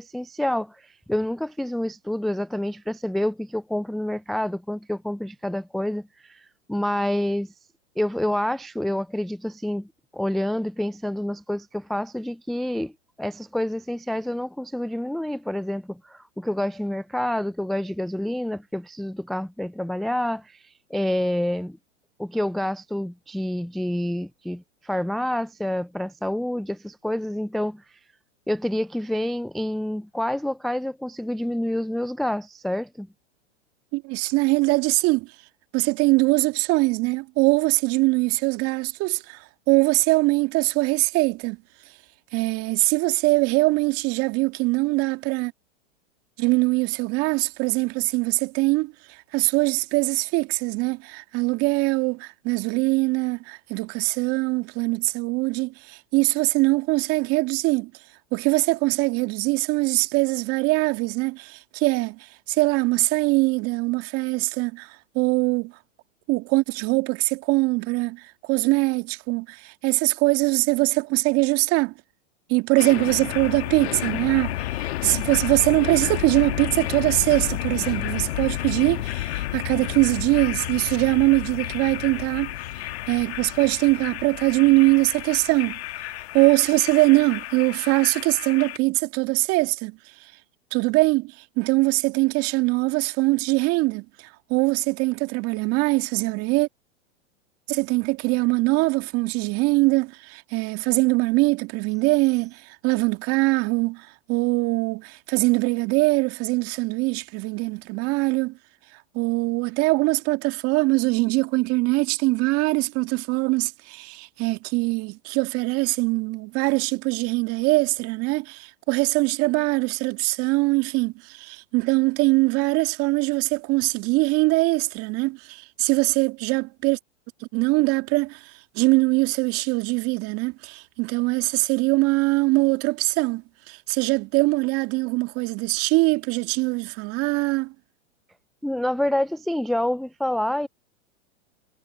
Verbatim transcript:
essencial. Eu nunca fiz um estudo exatamente para saber o que que eu compro no mercado, quanto que eu compro de cada coisa, mas eu, eu acho, eu acredito assim, olhando e pensando nas coisas que eu faço, de que essas coisas essenciais eu não consigo diminuir. Por exemplo, o que eu gasto de mercado, o que eu gasto de gasolina, porque eu preciso do carro para ir trabalhar, é, o que eu gasto de, de, de farmácia para saúde, essas coisas. Então, eu teria que ver em, em quais locais eu consigo diminuir os meus gastos, certo? Isso, na realidade, assim, você tem duas opções, né? Ou você diminui os seus gastos, ou você aumenta a sua receita. É, se você realmente já viu que não dá para diminuir o seu gasto, por exemplo, assim, você tem as suas despesas fixas, né? Aluguel, gasolina, educação, plano de saúde. Isso você não consegue reduzir. O que você consegue reduzir são as despesas variáveis, né? Que é, sei lá, uma saída, uma festa, ou o quanto de roupa que você compra, cosmético, essas coisas você, você consegue ajustar. E, por exemplo, você falou da pizza, né? Ah, se você, você não precisa pedir uma pizza toda sexta, por exemplo. Você pode pedir a cada quinze dias. Isso já é uma medida que vai tentar, é, que você pode tentar para estar diminuindo essa questão. Ou se você vê, não, eu faço questão da pizza toda sexta. Tudo bem, então você tem que achar novas fontes de renda. Ou você tenta trabalhar mais, fazer hora extra, você tenta criar uma nova fonte de renda, é, fazendo marmita para vender, lavando carro, ou fazendo brigadeiro, fazendo sanduíche para vender no trabalho. Ou até algumas plataformas, hoje em dia com a internet, tem várias plataformas é, que, que oferecem vários tipos de renda extra, né? Correção de trabalhos, tradução, enfim. Então, tem várias formas de você conseguir renda extra, né? Se você já percebeu que não dá para diminuir o seu estilo de vida, né? Então, essa seria uma, uma outra opção. Você já deu uma olhada em alguma coisa desse tipo? Já tinha ouvido falar? Na verdade, assim, já ouvi falar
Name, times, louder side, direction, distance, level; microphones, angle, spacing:
voice 1, 0.0-7.5 8.0-9.9 10.1-12.9 13.2-21.8 22.2-28.0 28.5-33.1 138.6-140.7, left 1 dB, ahead, 0.5 m, -28 dB
voice 2, 33.9-35.3 35.7-41.6 42.3-45.5 46.4-57.9 58.3-65.7 66.3-71.9 72.5-82.5 82.8-85.8 86.3-90.3 90.7-96.7 97.7-108.6 109.1-127.0 127.4-137.7, right 23 dB, 40° right, 2.1 m, -22 dB
sound 1, 72.8-88.8, left 16 dB, 60° left, 1.8 m, -31 dB
hypercardioid pair, 110°, 36 cm